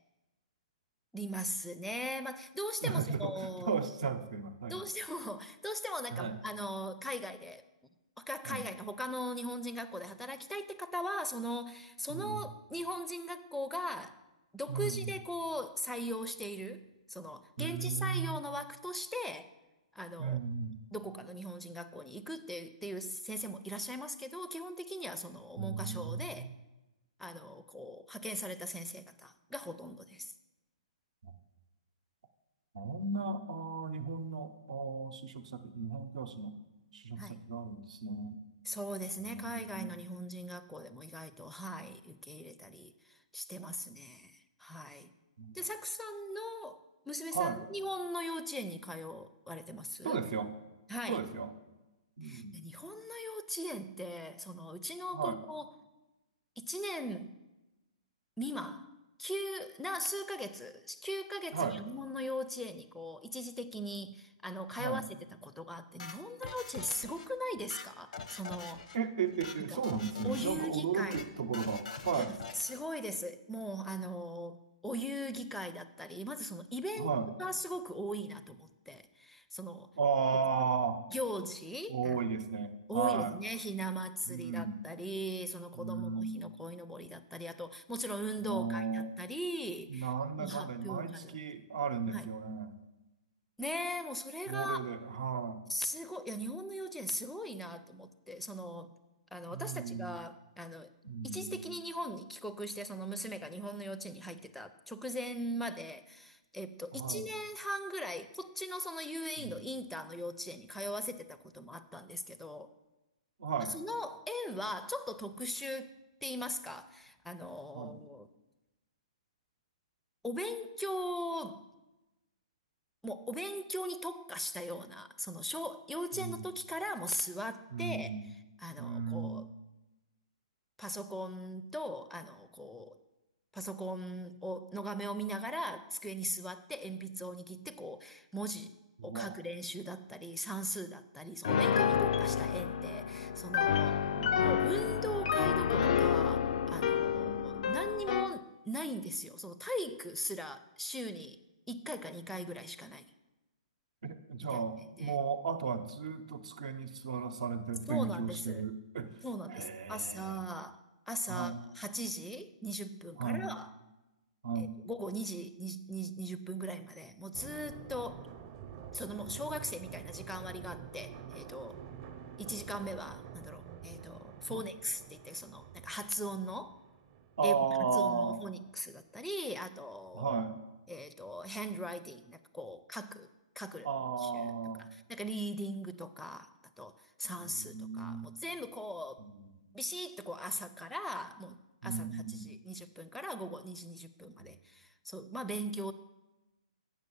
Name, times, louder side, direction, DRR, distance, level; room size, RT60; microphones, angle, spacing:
voice 1, 1.1-3.8 4.7-7.6 8.2-14.2 14.5-19.5 19.9-20.4 20.9-26.5 27.2-30.3 37.2-37.4 38.7-45.1 45.5-50.2 50.9-51.2 52.2-55.7 56.6-57.4 58.4-58.9 59.2-65.0 65.3-68.9 69.7-69.8 70.2-71.2 72.1-77.1 77.4-79.9 81.1-82.2 82.9-90.1 90.4-91.4 92.1-92.3 93.6-94.8 95.7-98.9 99.3-100.9 101.2-112.7 113.6-115.9 116.2-118.3 120.2-121.6 123.0-128.1 128.6-129.5 130.8-133.0 133.5-138.8 139.0-144.0 144.4-151.4 151.7-153.0 154.5-154.6 155.0-155.2 157.9-158.6 159.2-160.8 161.1-163.7 164.8-168.3 168.9-171.8 172.4-176.8 177.4-177.6 177.9-180.3 180.9-183.3 183.6-183.9 184.2-184.4 184.9-186.9 187.2-189.2 189.7-195.9, equal, 5° left, 11 dB, 0.5 m, -40 dB
voice 2, 2.8-4.8 6.1-6.4 8.4-8.6 12.1-12.5 14.7-15.1 17.6-18.4 20.2-20.8 25.6-26.5 31.2-31.3 32.7-36.6 36.9-38.4 39.2-39.9 45.4-45.6 47.3-47.6 50.0-50.5 51.1-51.5 52.2-52.6 55.1-55.4 61.5-61.8 64.8-65.0 68.9-72.3 77.0-77.3 80.0-81.0 81.9-83.3 84.3-84.8 85.8-86.4 88.4-89.1 89.9-92.8 94.5-95.6 99.5-100.2 101.0-101.8 106.9-107.2 109.4-109.5 113.4-113.7 117.7-117.9 126.1-126.5 127.7-128.3 128.8-129.5 139.0-139.4 144.0-144.6 144.9-145.0 147.0-147.7 154.0-159.1 159.5-160.4 161.3-161.6 163.2-163.5 164.4-164.8 174.5-174.6 177.4-178.4 180.1-180.6 183.8-184.9 187.2-188.3 189.2-189.4 191.8-192.5 194.4-194.5, right 6 dB, 70° right, 10 dB, 0.8 m, -35 dB
sound 1, 66.0-67.3 67.6-69.0 69.3-69.6 69.8-70.7 71.0-71.3 71.5-72.8, left 4 dB, 80° left, 0.9 m, -44 dB
Piano, 141.4-148.4, left 8 dB, 65° left, 0.4 m, -29 dB
sound 2, 167.3-178.7 179.1-179.2, right 8 dB, 40° right, 0.8 m, -48 dB
8.1 x 6.2 x 7.0 m, 1.0 s
hypercardioid pair, 135°, 4 cm